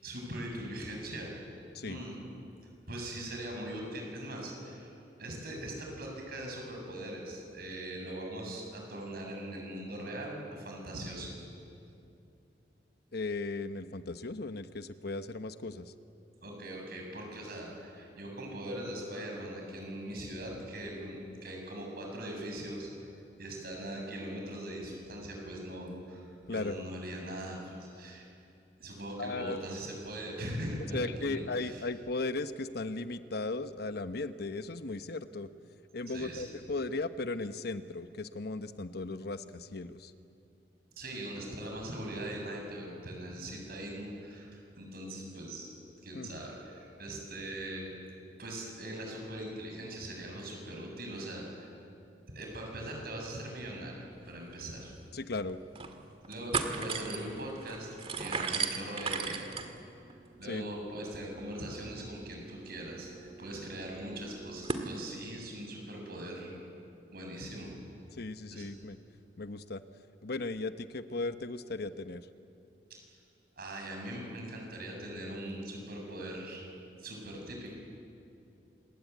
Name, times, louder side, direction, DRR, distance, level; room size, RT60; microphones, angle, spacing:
voice 1, 0.0-1.3 1.8-2.2 2.9-4.9 5.2-11.3 16.4-23.1 23.4-28.3 28.8-31.8 36.1-36.4 41.0-45.7 46.0-47.9 48.4-51.7 52.3-54.0 54.3-54.9 56.3-57.9 58.2-59.5 60.4-66.5 67.1-67.7 68.5-68.7 73.6-76.6 77.0-77.7, right 1 dB, 60° right, 1 dB, 7.3 m, -41 dB
voice 2, 13.1-15.9 26.5-26.8 29.2-29.7 30.9-35.5 35.9-40.1 46.1-46.4 55.1-55.6 60.4-60.6 68.1-69.0 69.4-69.8 70.2-72.3, left 3 dB, 60° left, 11 dB, 1.0 m, -36 dB
sound 1, 54.5-54.6 54.9-55.0 55.5-55.9 56.2-64.9, right 5 dB, 35° right, 1.9 m, -38 dB
27.5 x 21.5 x 9.3 m, 2.6 s
head